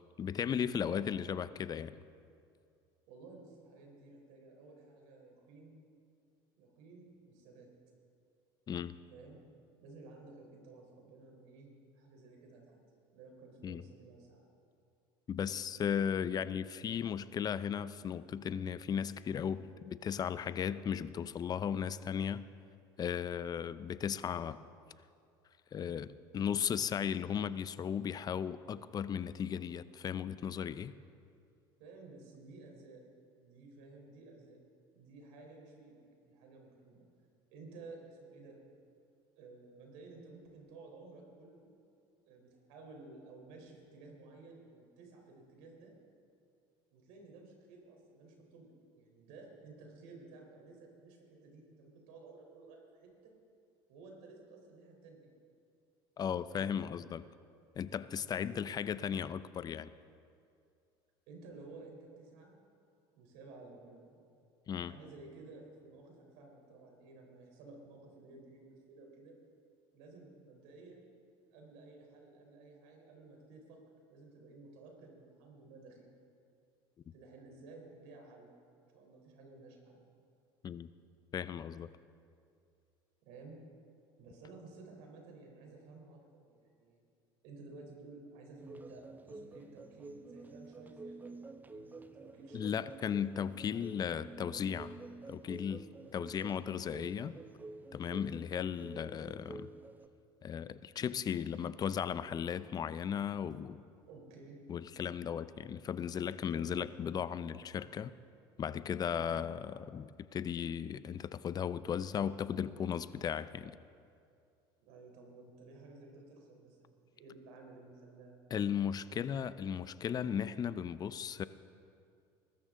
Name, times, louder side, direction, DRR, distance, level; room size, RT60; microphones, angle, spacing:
voice 1, 0.2-2.0 8.7-9.0 13.6-13.8 15.3-22.4 23.0-24.6 25.7-30.9 56.2-57.3 57.8-59.9 64.7-64.9 80.6-80.9 81.3-81.9 92.5-95.0 95.3-95.9 96.1-97.4 97.9-99.7 100.4-103.8 104.7-108.1 108.6-113.8 118.5-121.4, left 8 dB, 35° left, 15 dB, 0.6 m, -36 dB
voice 2, 0.8-1.2 3.1-5.8 6.6-7.7 9.1-9.4 9.8-12.8 13.1-14.5 31.8-33.0 33.4-34.6 34.9-37.1 37.5-38.6 39.4-41.7 42.2-45.9 46.9-53.3 53.9-55.3 56.5-56.7 58.3-58.7 61.3-62.6 63.2-64.2 64.9-69.3 69.9-71.1 71.5-76.1 77.1-78.6 78.9-80.0 83.2-83.6 84.2-87.0 87.4-92.6 104.1-104.6 106.5-106.9 109.0-109.4 114.8-118.4, right 3 dB, 75° right, 1 dB, 3.8 m, -54 dB
sound 1, 88.6-100.1, right 3 dB, 15° right, 0.7 m, -50 dB
21.0 x 13.0 x 3.8 m, 2.4 s
supercardioid pair, 95°, 12 cm